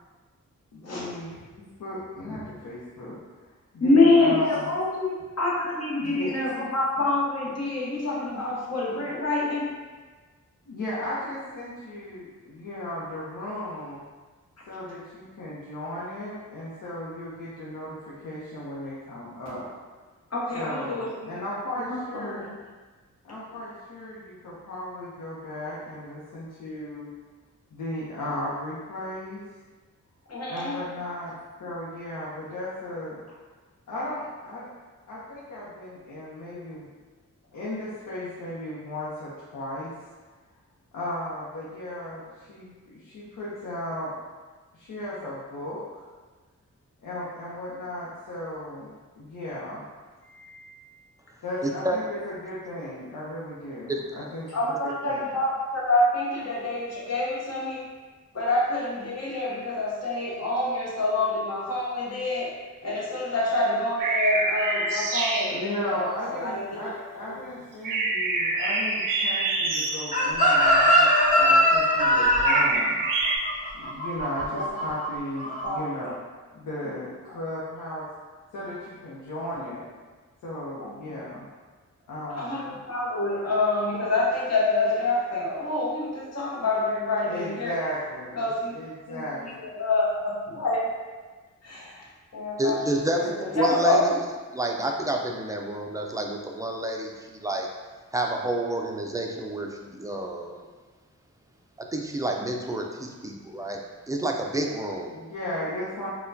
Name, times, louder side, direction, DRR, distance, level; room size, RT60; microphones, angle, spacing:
voice 1, 0.7-3.2 3.7-4.7 6.0-6.4 10.7-14.0 14.7-19.7 20.6-22.5 23.2-27.1 27.7-29.4 30.5-31.3 31.6-33.2 33.9-34.7 35.1-36.9 37.5-39.9 40.9-44.1 44.7-46.1 47.0-49.8 51.4-54.6 54.8-55.3 65.5-73.1 73.7-76.1 76.5-78.1 78.5-79.9 80.4-81.5 82.1-82.8 87.2-88.4 88.7-89.6 105.1-106.1, left 1 dB, 90° left, -8 dB, 0.7 m, -36 dB
voice 2, 3.8-9.7 20.3-21.3 21.9-22.5 30.3-30.8 50.2-50.8 54.5-57.9 58.3-62.5 62.8-66.8 74.5-74.7 75.6-76.1 80.8-80.9 82.4-87.8 88.3-88.8 89.1-90.9 91.6-92.0 92.3-94.0, left 2 dB, 55° left, -5 dB, 0.9 m, -26 dB
voice 3, 51.6-52.0 53.9-54.0 92.6-94.2 94.5-97.7 98.1-100.6 101.8-103.8 104.1-105.1, right 1 dB, 10° right, 1 dB, 0.3 m, -29 dB
sound 1, 64.0-65.7 67.8-70.2 72.4-73.4, right 3 dB, 85° right, 0.5 m, -26 dB
Chicken rooster, 70.1-75.1 75.4-75.7, equal, 25° left, 0.7 m, -20 dB
4.1 x 2.2 x 2.6 m, 1.4 s
wide cardioid pair, 85°, 31 cm